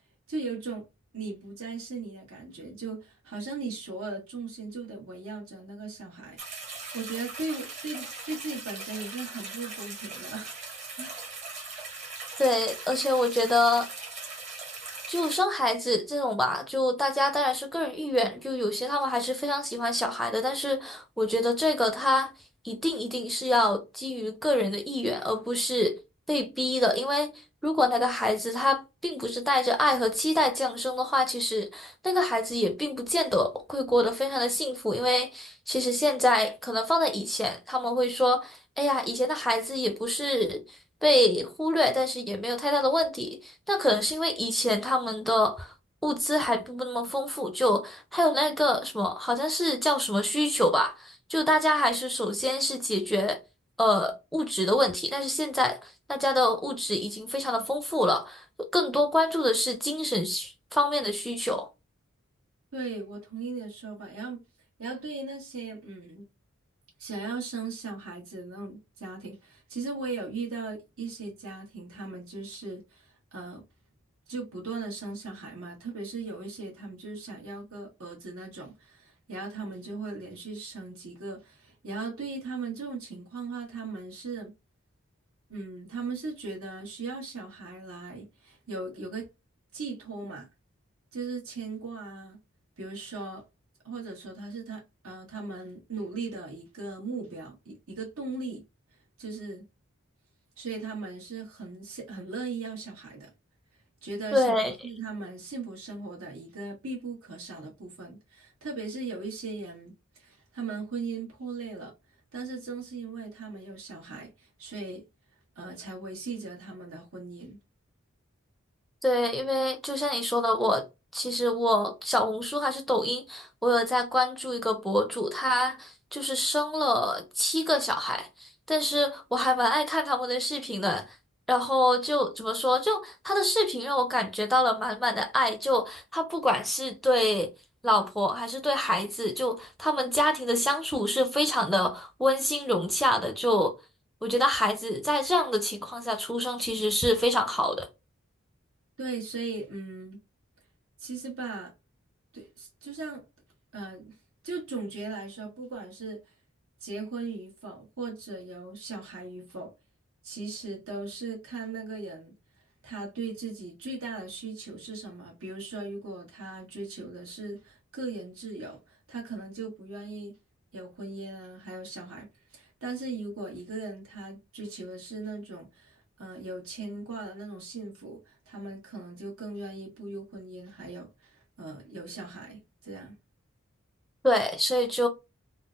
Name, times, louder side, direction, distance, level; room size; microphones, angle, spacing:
voice 1, 0.3-0.9 1.1-6.4 6.9-10.6 11.0-11.2 62.7-64.4 64.8-66.2 67.0-73.6 74.3-84.5 85.5-89.3 89.7-90.5 91.1-92.4 92.8-93.4 93.8-98.6 99.2-99.6 100.6-103.3 104.0-109.9 110.2-111.9 112.3-114.3 114.6-115.0 115.5-117.6 149.0-150.2 151.0-151.7 152.3-153.2 153.7-154.1 154.4-156.2 156.8-159.7 160.2-162.3 162.8-170.3 170.7-172.3 172.5-181.3 181.6-183.1, right 3 dB, 85° right, 1.3 m, -38 dB
sound 1, 6.4-15.4, right 3 dB, 30° right, 0.9 m, -40 dB
voice 2, 12.4-13.9 15.1-22.3 22.6-26.0 26.3-27.3 27.6-45.7 46.0-53.4 53.8-58.4 58.7-61.7 104.3-104.7 119.0-120.8 121.1-131.1 131.5-137.5 137.8-143.7 144.2-147.9 184.2-185.1, left 1 dB, ahead, 0.5 m, -26 dB
3.6 x 2.1 x 2.5 m
head